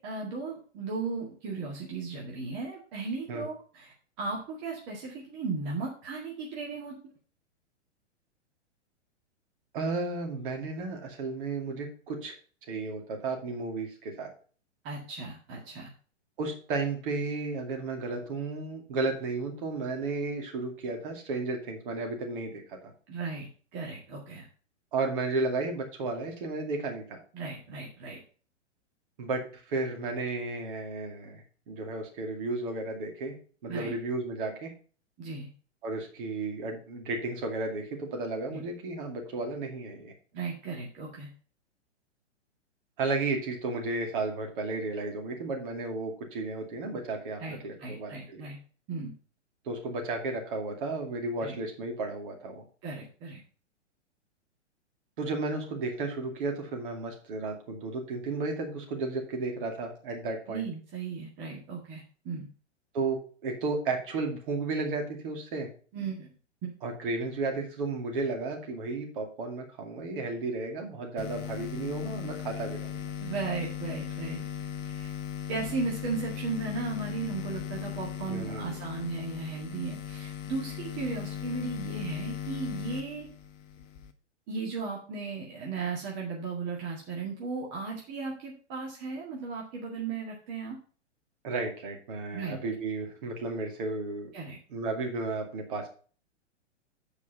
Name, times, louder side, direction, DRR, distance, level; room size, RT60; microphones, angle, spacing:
voice 1, 0.0-7.1 14.8-15.9 23.1-24.5 27.3-28.2 33.7-33.9 35.2-35.5 38.5-38.6 40.3-41.3 47.4-48.6 48.9-49.1 51.4-51.6 52.8-53.4 60.5-62.5 65.9-66.3 66.6-66.7 73.2-74.4 74.9-75.1 75.5-83.3 84.5-90.8 92.3-92.6 94.3-94.6, right 4 dB, 30° right, -2 dB, 1.9 m, -36 dB
voice 2, 9.7-12.3 12.7-14.3 16.4-22.9 24.9-27.2 29.2-33.4 33.6-34.7 35.8-40.1 43.0-48.4 49.6-52.6 55.2-60.7 62.9-65.7 66.8-73.1 78.3-78.8 91.4-94.3 94.7-95.9, right 3 dB, 45° right, 2 dB, 2.5 m, -33 dB
Electric buzz, 71.2-84.1, left 9 dB, 40° left, 1.0 m, -38 dB
8.5 x 4.9 x 5.5 m, 0.40 s
figure-of-eight pair, 110°, 36 cm